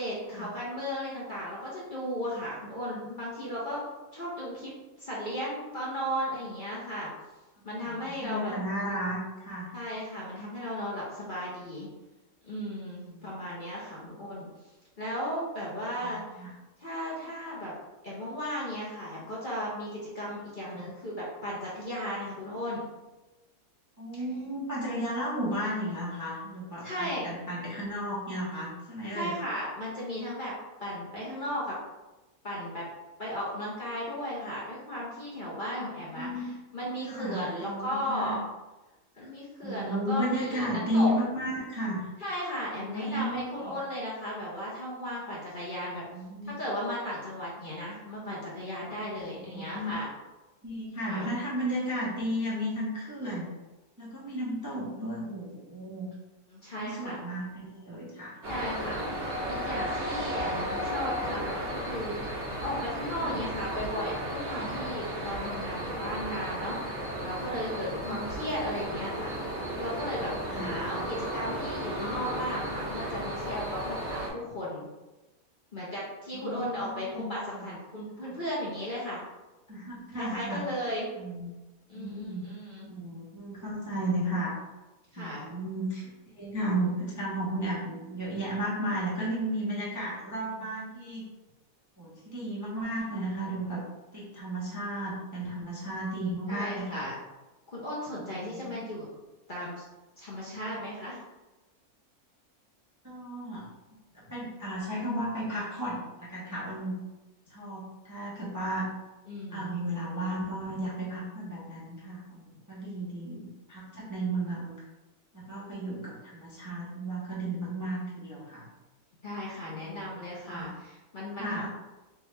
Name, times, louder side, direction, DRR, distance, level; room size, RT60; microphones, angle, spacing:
voice 1, 0.0-3.8 4.1-4.7 5.0-7.1 7.6-8.5 9.7-11.9 12.4-14.5 15.0-16.4 16.8-17.7 18.0-22.8 26.8-27.3 29.1-30.5 30.8-31.7 32.4-32.9 33.2-38.4 39.2-40.7 40.9-41.1 42.2-46.0 46.4-50.1 51.0-51.3 56.5-57.2 58.5-62.2 62.6-74.9 75.7-79.2 80.2-81.1 81.9-82.9 85.1-85.5 96.5-97.1 97.7-99.0 99.5-99.8 100.2-101.2 109.3-109.8 119.2-121.7, equal, 45° left, -6 dB, 0.8 m, -35 dB
voice 2, 7.8-9.7 13.1-13.3 15.7-16.5 20.7-20.9 24.0-29.3 35.8-35.9 36.1-36.5 37.0-38.4 39.2-39.3 39.6-42.1 42.7-43.7 46.1-46.6 48.9-49.1 49.4-49.9 50.6-53.5 54.0-56.1 56.7-58.4 63.2-63.4 68.0-68.2 70.5-71.1 76.3-77.3 77.6-77.7 78.0-78.4 79.7-80.6 81.2-81.6 81.9-82.4 82.9-84.6 85.2-86.1 86.4-91.3 92.0-93.8 94.1-97.1 98.2-98.7 103.0-103.7 104.1-107.0 107.5-108.9 109.5-114.7 115.3-118.6 119.7-120.1 120.5-120.7 121.4-121.7, right 1 dB, 20° right, -7 dB, 0.6 m, -34 dB
sound 1, 58.4-74.3, equal, 55° right, 1.2 m, -34 dB
3.4 x 3.1 x 3.2 m, 1.1 s
omnidirectional pair, 1.6 m